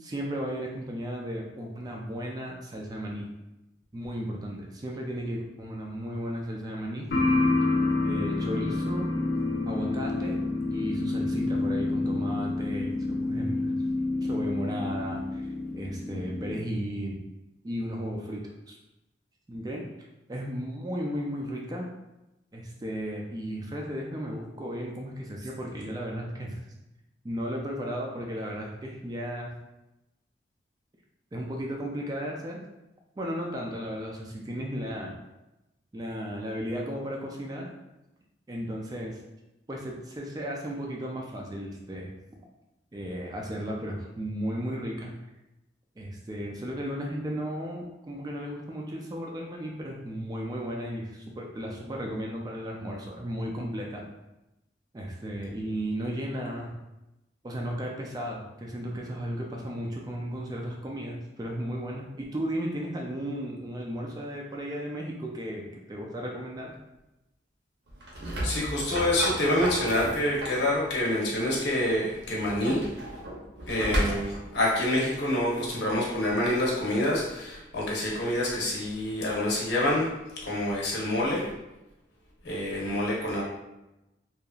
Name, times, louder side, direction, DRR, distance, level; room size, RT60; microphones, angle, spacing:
voice 1, 0.0-3.3 3.9-7.1 8.0-9.1 9.7-10.4 10.7-13.6 14.2-15.5 15.7-17.2 17.6-18.4 18.7-18.8 19.5-19.8 20.3-21.9 22.5-26.6 27.2-29.5 31.3-32.6 33.2-35.1 35.9-37.7 38.5-39.2 39.7-42.1 42.9-45.1 46.0-54.0 54.9-56.8 57.4-66.7, equal, 20° right, -1 dB, 0.3 m, -34 dB
sound 1, 7.1-16.6, left 2 dB, 55° left, 0.4 m, -28 dB
sound 2, 67.9-70.7 72.3-74.5, right 1 dB, 70° right, 0.7 m, -33 dB
voice 2, 68.4-72.9 73.7-80.1 80.3-81.5 82.4-83.4, left 1 dB, 75° left, -4 dB, 0.8 m, -27 dB
2.8 x 2.4 x 2.3 m, 0.96 s
head